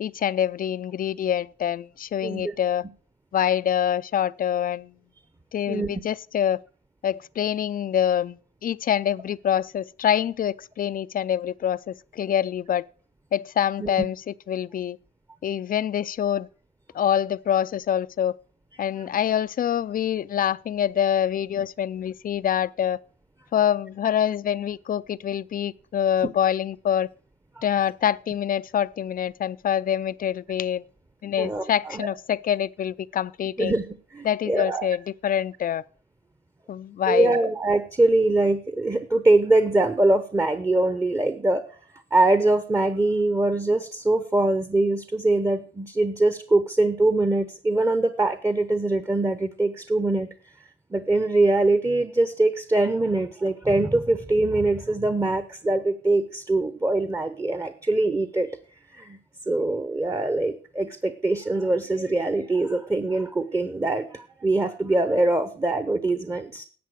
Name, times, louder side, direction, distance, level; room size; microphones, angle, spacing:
voice 1, 0.0-2.9 3.3-4.9 5.5-6.6 7.0-12.8 13.3-15.0 15.4-16.5 16.9-18.3 18.8-23.0 23.5-27.1 27.6-30.8 31.2-33.8 34.2-35.8 36.7-37.4, left 9 dB, 45° left, 0.5 m, -25 dB
voice 2, 2.2-2.5 5.7-5.9 13.8-13.9 31.4-31.6 31.9-32.1 33.6-33.8 34.1-34.9 37.1-41.6 42.1-50.3 50.9-58.5 58.9-59.2 59.5-66.6, right 2 dB, 15° right, 0.9 m, -23 dB
11.5 x 7.5 x 6.2 m
cardioid pair, 90°, 20 cm